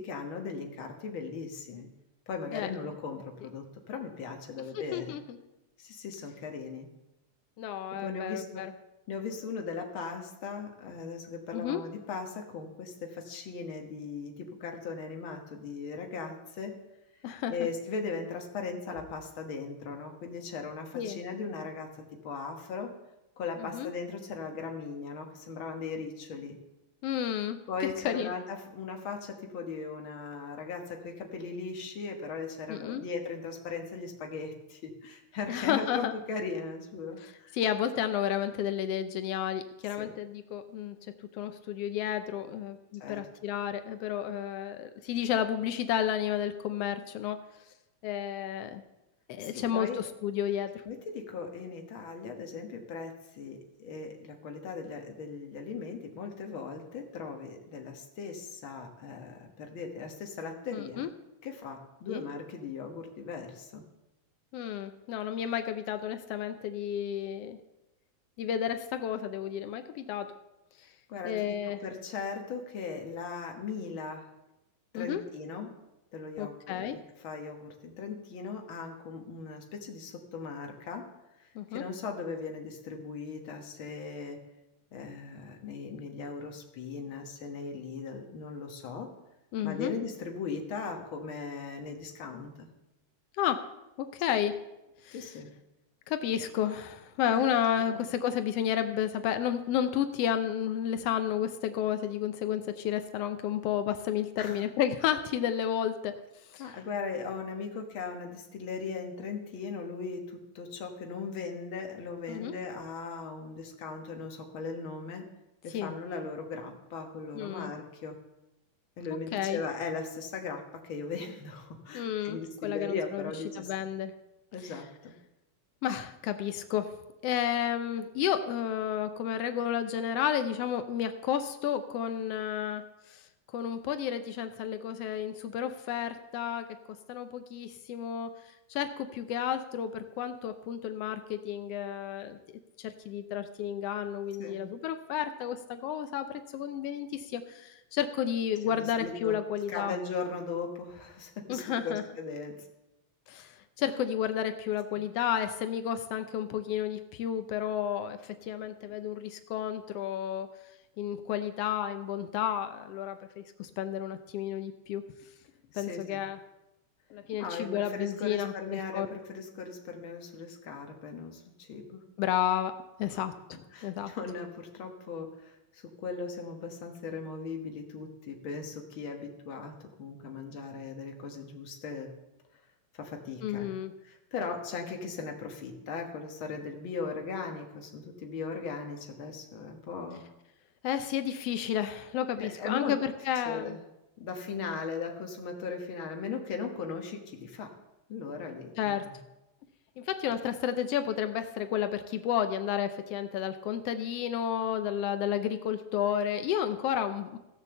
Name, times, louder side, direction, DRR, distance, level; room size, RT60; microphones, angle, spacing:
voice 1, 0.0-1.9 2.3-5.2 5.8-6.9 7.9-8.6 9.1-16.8 17.5-21.9 22.2-22.9 23.4-26.6 27.7-37.5 40.0-40.1 43.0-43.2 49.4-50.0 50.9-61.1 61.4-63.8 71.1-74.3 74.9-75.7 76.1-81.1 81.4-84.4 84.9-89.1 89.6-92.7 94.3-94.4 95.1-95.5 97.3-97.4 104.4-104.6 106.6-115.3 115.6-118.2 119.0-123.9 124.5-125.1 144.4-144.6 148.7-149.4 149.7-152.7 155.0-155.1 165.7-166.2 167.4-172.0 173.1-173.2 173.7-182.1 182.9-183.7 184.0-190.2 192.4-192.9 193.5-193.8 194.2-197.7 198.1-199.1, left 5 dB, 50° left, 3 dB, 1.8 m, -38 dB
voice 2, 4.7-5.4 7.6-8.7 11.5-11.8 17.2-17.5 20.9-21.2 23.6-23.9 27.0-27.6 28.0-28.3 32.7-33.0 35.5-36.1 37.2-41.0 41.3-47.4 48.0-48.8 49.3-50.8 60.7-61.1 62.1-62.2 64.5-67.6 68.4-70.3 71.2-71.8 74.9-75.2 76.4-77.0 81.5-81.8 89.5-89.9 93.4-93.7 94.0-94.5 95.0-95.2 96.1-106.2 106.5-106.8 112.3-112.5 115.7-115.9 117.3-117.7 119.3-119.6 121.9-123.2 123.6-124.1 124.6-124.8 125.8-126.9 127.2-133.3 133.5-136.7 137.1-142.4 142.8-149.9 151.5-152.0 153.3-160.5 161.0-165.0 165.7-166.4 167.1-169.1 172.2-172.7 173.0-174.1 183.4-183.9 190.8-193.8 198.8-199.1 200.0-207.4, left 10 dB, 85° left, 9 dB, 1.3 m, -32 dB
15.5 x 6.8 x 7.0 m, 0.98 s
omnidirectional pair, 3.6 m